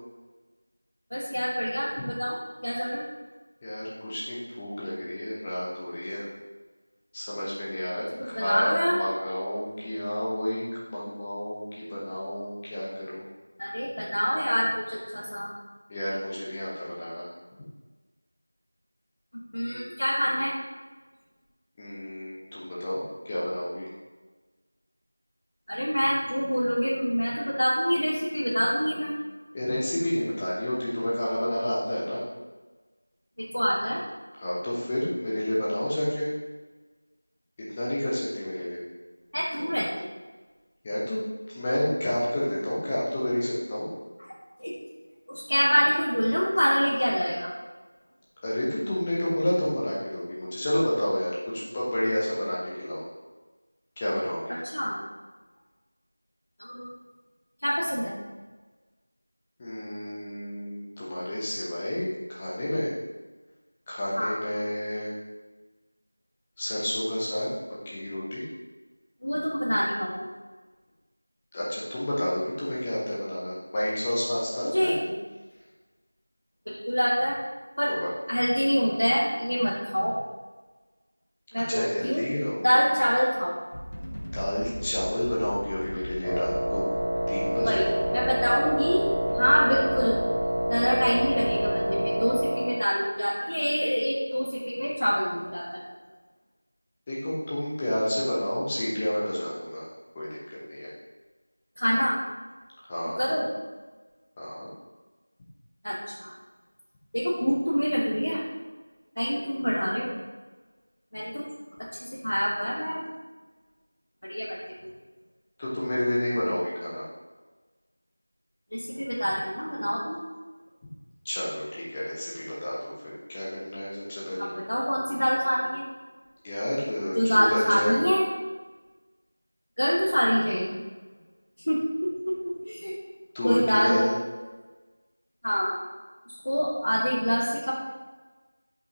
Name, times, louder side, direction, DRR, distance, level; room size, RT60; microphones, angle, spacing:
voice 1, 1.1-2.4 2.6-3.0 8.3-9.0 13.6-15.5 19.5-20.5 25.7-29.1 33.4-34.0 39.3-40.1 44.6-44.7 45.3-47.5 54.7-55.0 56.6-56.9 57.6-58.1 64.2-64.3 69.2-70.3 74.7-75.2 76.7-77.4 77.8-77.9 78.3-80.2 81.5-82.2 82.6-83.6 87.6-89.1 89.3-90.2 90.7-95.8 101.8-102.2 103.2-103.5 105.8-106.3 107.1-108.4 109.2-110.2 111.1-111.4 111.8-113.1 114.2-114.9 118.7-120.2 124.4-125.8 127.2-128.2 129.8-130.8 131.6-132.9 133.4-134.0 135.4-135.8 136.4-137.7, equal, 60° left, -10 dB, 2.4 m, -26 dB
voice 2, 3.6-6.2 7.1-13.2 15.9-17.3 21.8-23.9 29.5-32.2 34.4-36.3 37.7-38.8 40.8-41.2 41.5-43.9 48.4-53.0 54.0-54.6 59.6-62.9 63.9-65.1 66.6-67.5 67.8-68.4 71.5-74.9 77.9-78.1 81.7-82.7 84.2-86.8 87.3-87.8 97.1-99.8 100.1-100.9 102.8-103.4 104.4-104.7 115.6-117.0 121.2-124.5 126.4-128.0 133.3-134.1, left 1 dB, 10° left, -7 dB, 0.8 m, -30 dB
sound 1, 83.7-92.5, equal, 80° left, 1.5 m, -38 dB
Wind instrument woodwind instrument, 86.2-92.9, equal, 35° right, 1.3 m, -28 dB
10.5 x 5.2 x 3.0 m, 1.3 s
figure-of-eight pair, 175°, 0 cm